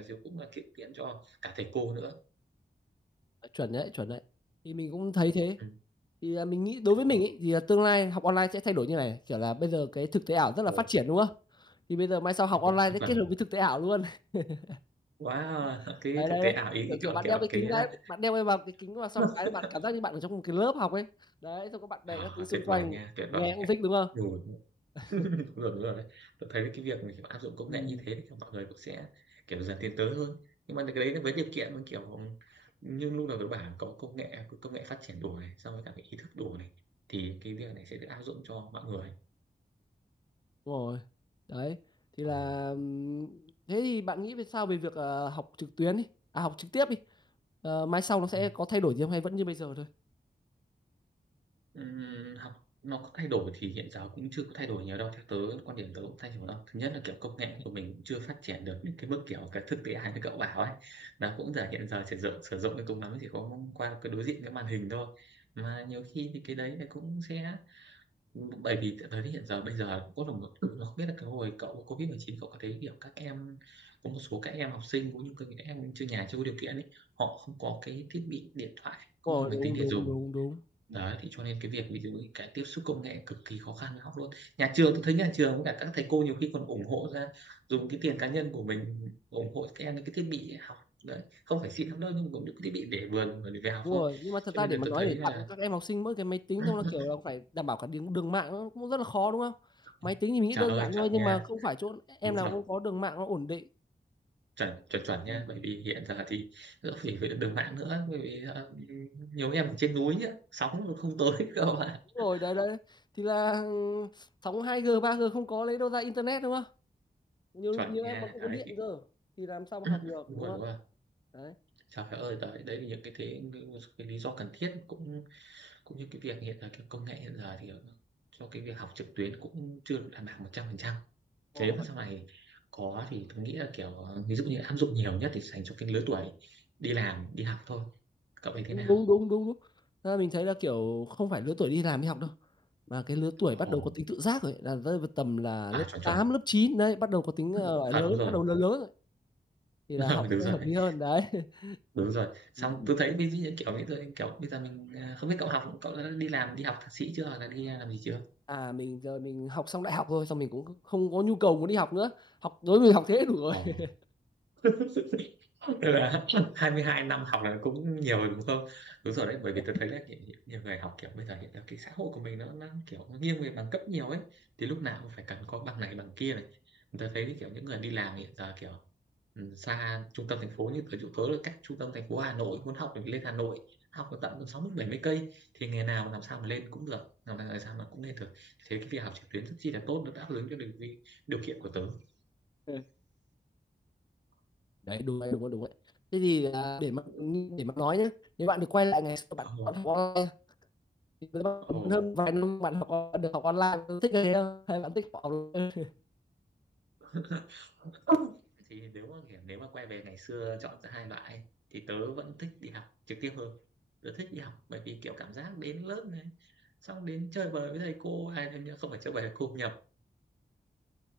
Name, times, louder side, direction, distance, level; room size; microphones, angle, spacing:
voice 1, 0.0-2.2 5.2-5.3 5.6-5.7 10.7-10.8 13.0-13.2 15.2-17.9 19.2-19.8 22.1-23.5 24.1-24.6 25.1-30.4 30.7-36.7 37.1-39.1 42.2-42.5 48.3-48.5 51.7-52.6 52.8-68.0 68.3-80.1 80.9-95.4 96.6-97.1 100.0-100.1 100.5-101.4 102.2-102.6 104.6-112.5 117.8-118.6 119.8-120.8 121.9-127.9 128.4-131.0 131.5-137.9 138.4-138.9 143.6-143.9 145.7-146.2 147.5-148.4 150.0-150.9 151.9-158.2 163.5-163.7 164.6-165.3 165.6-170.2 170.5-176.5 176.9-178.8 179.4-183.6 183.9-192.0 197.0-197.2 199.4-199.7 201.7-202.0 207.0-208.4 208.7-211.4 211.7-213.5 214.0-216.3 216.8-219.7, right 4 dB, 80° right, 1.0 m, -35 dB
voice 2, 3.5-4.2 4.6-5.6 6.2-11.3 11.9-14.8 16.1-16.5 16.9-19.5 19.7-21.1 21.4-23.0 23.3-24.1 25.0-25.1 27.7-28.0 40.7-41.0 41.5-41.8 42.2-43.4 43.7-46.1 46.3-47.0 47.6-49.9 79.3-80.6 93.8-99.6 100.0-103.6 105.3-105.4 112.2-112.8 113.2-114.1 114.4-116.7 117.5-119.0 119.4-120.6 121.3-121.5 131.6-131.7 138.7-139.6 140.0-142.3 142.9-148.9 149.9-151.8 158.5-163.9 192.7-192.8 194.9-195.7 196.1-198.1 198.4-200.3 201.3-205.9, left 2 dB, 25° left, 0.4 m, -30 dB
10.5 x 3.8 x 4.7 m
cardioid pair, 45°, 18 cm